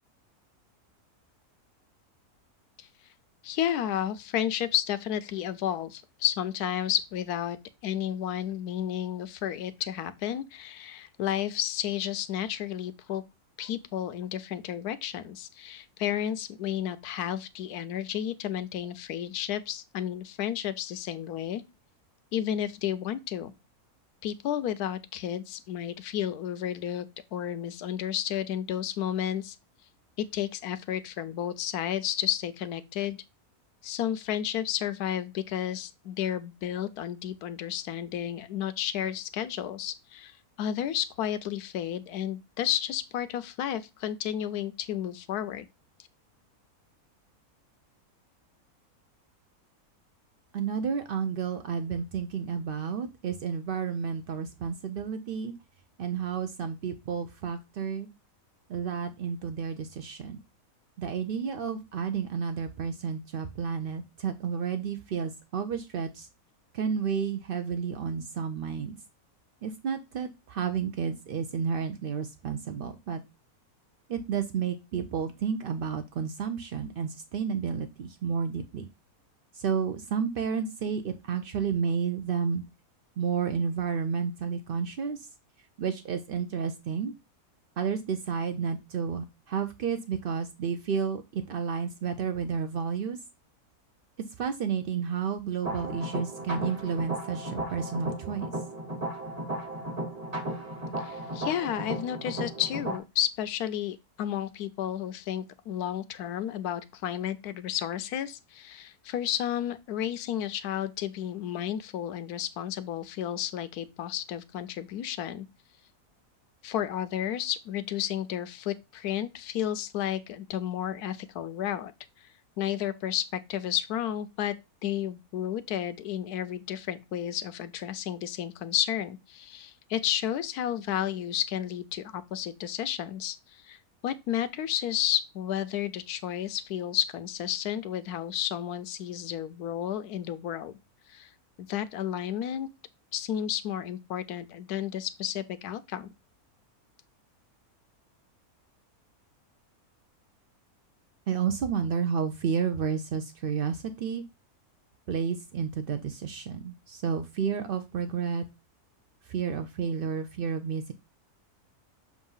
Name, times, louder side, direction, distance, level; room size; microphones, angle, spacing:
voice 1, 3.4-7.6 7.8-13.2 13.6-21.6 22.3-23.5 24.2-27.1 27.3-29.6 30.3-33.2 33.8-45.7 101.0-115.5 116.6-121.9 122.6-124.6 124.8-133.8 134.0-140.7 141.1-141.3 141.7-142.7 143.1-146.1, left 11 dB, 90° left, 1.1 m, -32 dB
voice 2, 50.5-55.5 56.0-58.1 58.7-60.4 61.0-66.3 66.7-69.0 69.6-73.2 74.1-78.9 79.5-82.6 83.2-85.3 85.8-87.1 87.8-93.2 94.4-98.5 151.3-154.2 155.1-158.4 159.2-160.9, right 6 dB, 80° right, 0.5 m, -31 dB
sound 1, 95.6-103.0, right 1 dB, 30° right, 1.0 m, -35 dB
7.2 x 2.6 x 5.4 m
omnidirectional pair, 1.6 m